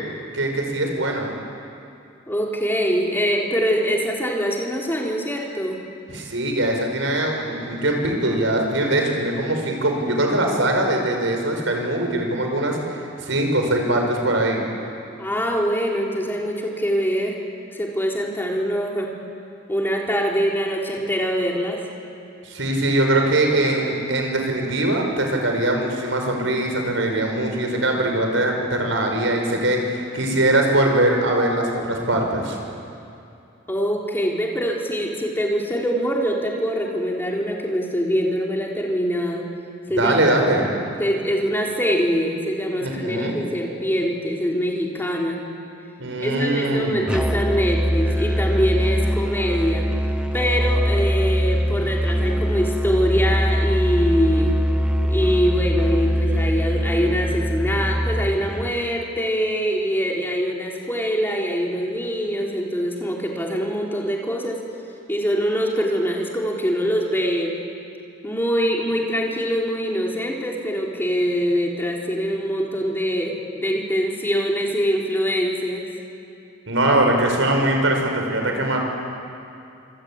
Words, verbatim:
que, que sí es buena. Ok, eh, pero esa salió hace unos años, ¿cierto? Sí, ya esa tiene un, un tiempito, ya tiene, de hecho, tiene como cinco, yo creo que la saga de, de, de eso de Sky Movie tiene como algunas cinco o seis partes por ahí. Ah, bueno, entonces hay mucho que ver. Se puede sentar uno una tarde y una noche entera a verlas. Sí, sí, yo creo que en, en definitiva te sacaría muchísimas sonrisas, te reiría mucho, yo sé que la película te, te relajaría y sé que quisieras volver a ver las otras partes. Ok, ve, pero si, si te gusta el humor, yo te puedo recomendar una que me estoy viendo, no me la he terminado. Se Dale, llama, dale. se- es una serie, se llama Escaleras y Ujú. Serpientes, es mexicana. Esa en este momento está en Mm. Netflix y también es comedia, pero eh, por detrás hay como historia y, y bueno, y pues hay, hay una asesinato, pues hay una muerte y, y hay una escuela y hay unos niños, entonces como que pasan un montón de cosas y son unos personajes como que uno los ve muy, muy tranquilos, muy inocentes, pero que detrás tienen un montón de, de intenciones e influencias. No, la verdad que suena muy interesante. Fíjate que me,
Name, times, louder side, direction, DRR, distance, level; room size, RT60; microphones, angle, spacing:
voice 1, 0.3-1.3 6.1-12.8 13.2-14.6 22.4-32.6 40.0-40.7 42.8-43.4 46.0-47.1 76.7-78.8, right 1 dB, 85° right, 2 dB, 5.4 m, -21 dB
voice 2, 2.3-5.8 15.2-17.4 17.7-19.1 19.7-21.8 33.7-39.5 39.9-40.2 41.0-45.4 46.2-49.9 50.3-54.5 55.1-64.6 65.1-67.6 68.2-75.8, equal, 10° left, -1 dB, 3.7 m, -23 dB
Musical instrument, 47.1-58.8, equal, 5° right, 0.8 m, -22 dB
26.0 x 25.0 x 8.9 m, 2.6 s
head